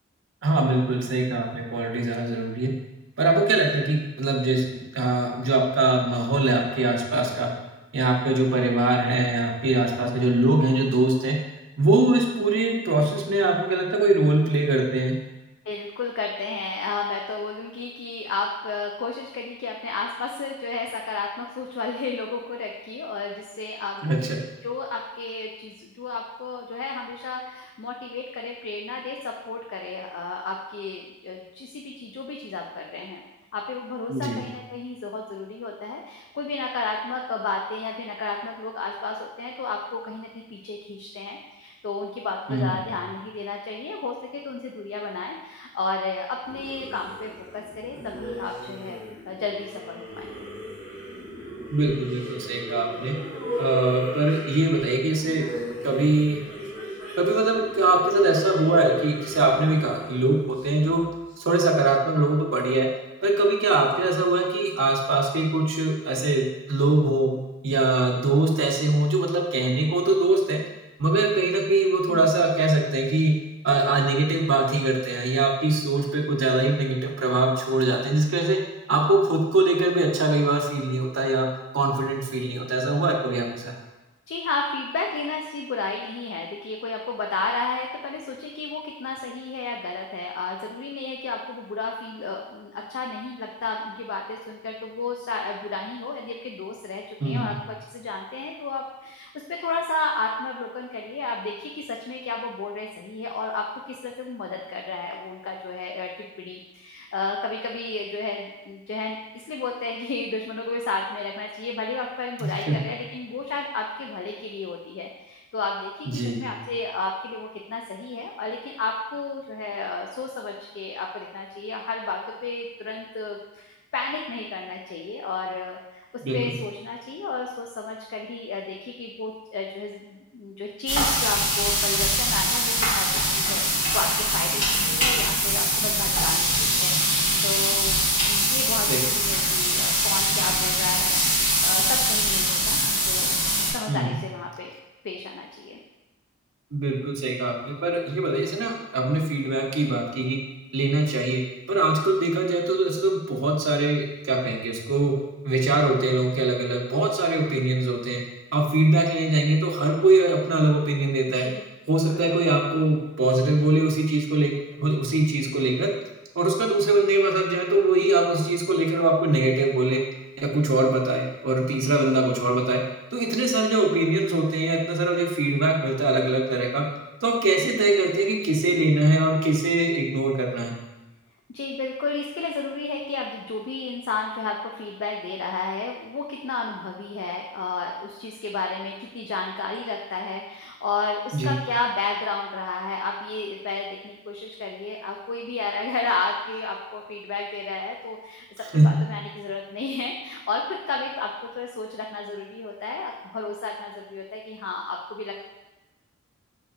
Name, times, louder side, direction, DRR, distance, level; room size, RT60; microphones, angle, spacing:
voice 1, 0.4-2.7 3.2-7.5 7.9-11.4 11.8-15.1 24.0-24.4 34.1-34.4 42.5-42.8 51.7-53.2 53.6-55.5 55.8-56.4 57.2-61.0 61.4-62.9 63.2-67.3 67.6-70.6 71.0-73.3 73.6-78.6 78.9-81.5 81.7-83.7 97.2-97.5 112.4-112.8 116.1-116.4 126.2-126.6 138.9-139.0 143.9-144.2 146.7-150.4 150.7-151.4 151.7-155.1 155.4-158.2 158.5-161.5 161.9-164.5 164.8-165.9 166.4-170.0 170.4-172.8 173.1-176.9 177.2-180.7 191.3-191.5 198.7-199.0, right 2 dB, 80° right, 1 dB, 0.6 m, -22 dB
voice 2, 15.7-33.2 33.5-50.3 72.1-72.2 84.3-106.1 106.4-126.1 126.3-141.2 141.6-142.8 143.1-143.4 143.7-144.7 145.0-145.8 161.3-161.6 162.1-162.3 181.5-205.3, left 4 dB, 65° left, 2 dB, 0.3 m, -32 dB
sound 1, 46.4-61.3, left 1 dB, 80° left, 1.5 m, -36 dB
sound 2, 130.9-143.7, equal, 40° left, 1.2 m, -23 dB
5.8 x 2.7 x 2.4 m, 1.0 s
head